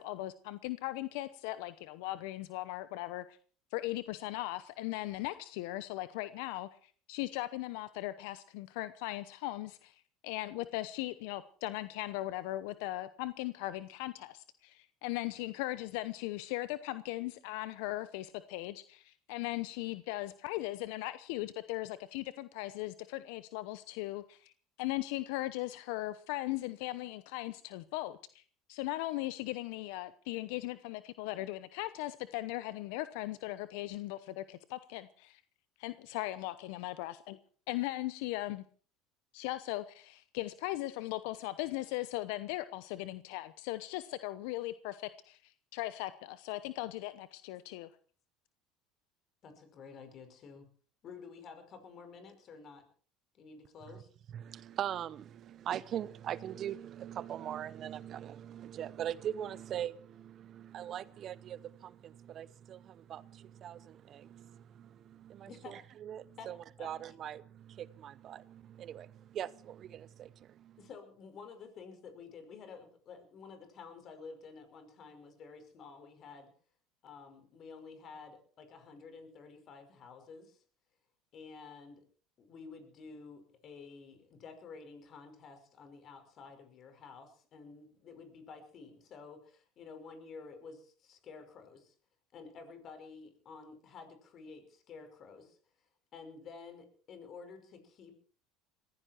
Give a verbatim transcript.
all those pumpkin carving kits at like, you know, Walgreens, Walmart, whatever, for eighty percent off. And then the next year, so like right now, she's dropping them off at her past concurrent clients' homes and with a sheet, you know, done on Canva or whatever, with a pumpkin carving contest. And then she encourages them to share their pumpkins on her Facebook page. And then she does prizes, and they're not huge, but there's like a few different prizes, different age levels too. And then she encourages her friends and family and clients to vote. So not only is she getting the uh, the engagement from the people that are doing the contest, but then they're having their friends go to her page and vote for their kid's pumpkin. And sorry, I'm walking, I'm out of breath. And, and then she um she also gives prizes from local small businesses. So then they're also getting tagged. So it's just like a really perfect trifecta. So I think I'll do that next year too. That's a great idea too. Rue, do we have a couple more minutes or not? Do you need to close? Um, I can I can do a couple more and then I've got a, a jet. But I did want to say I like the idea of the pumpkins, but I still have about two thousand eggs in my storage unit, so my daughter might kick my butt. Anyway, yes, what were you going to say, Terry? So one of the things that we did, we had a one of the towns I lived in at one time was very small. We had um, we only had like one hundred thirty-five houses, and we would do a decorating contest on the outside of your house, and it would be by theme. So, you know, one year it was scarecrows, and everybody on had to create scarecrows. And then in order to keep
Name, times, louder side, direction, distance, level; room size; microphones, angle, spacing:
voice 1, 0.0-3.2 3.7-24.5 24.8-28.4 28.7-35.4 35.8-37.4 37.7-38.6 39.3-47.9, left 17 dB, 75° left, 0.8 m, -38 dB
voice 2, 49.4-50.7 51.0-52.9 53.3-54.1 65.5-65.8 66.4-66.5 66.8-66.9 70.8-76.5 77.0-80.6 81.3-82.0 82.4-91.9 92.3-98.1, left 5 dB, 45° left, 5.5 m, -51 dB
voice 3, 54.3-70.8, right 10 dB, 45° right, 0.7 m, -41 dB
20.5 x 15.5 x 4.5 m
supercardioid pair, 100°, 0 cm